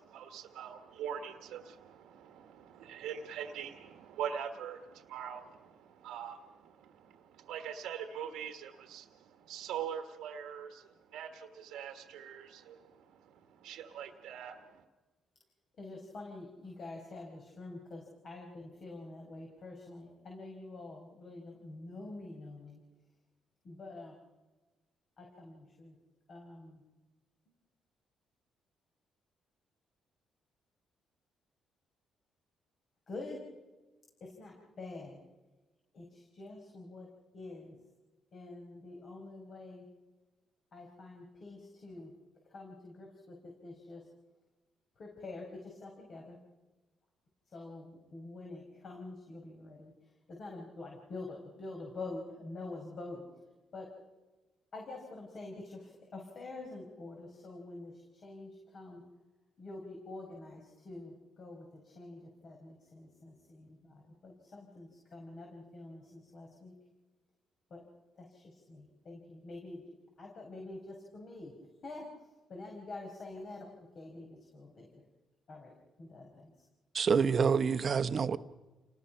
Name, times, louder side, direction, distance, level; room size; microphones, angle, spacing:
voice 1, 0.0-14.8, right 8 dB, 90° right, 1.5 m, -43 dB
voice 2, 15.8-22.8 23.6-24.2 25.2-25.9 26.3-26.8 33.1-33.4 34.2-35.2 35.9-37.1 37.3-37.8 38.3-39.9 40.7-42.1 42.4-44.0 45.0-46.4 47.5-49.9 50.3-53.2 53.7-53.9 54.7-59.0 59.6-66.7 67.7-67.8 68.2-69.8 70.2-71.5 71.8-72.1 72.5-73.7 74.0-75.0 75.5-75.7 76.0-76.5, left 2 dB, 50° left, 5.3 m, -46 dB
voice 3, 76.9-78.4, right 6 dB, 45° right, 1.0 m, -27 dB
29.5 x 20.0 x 5.8 m
cardioid pair, 90°, 0 cm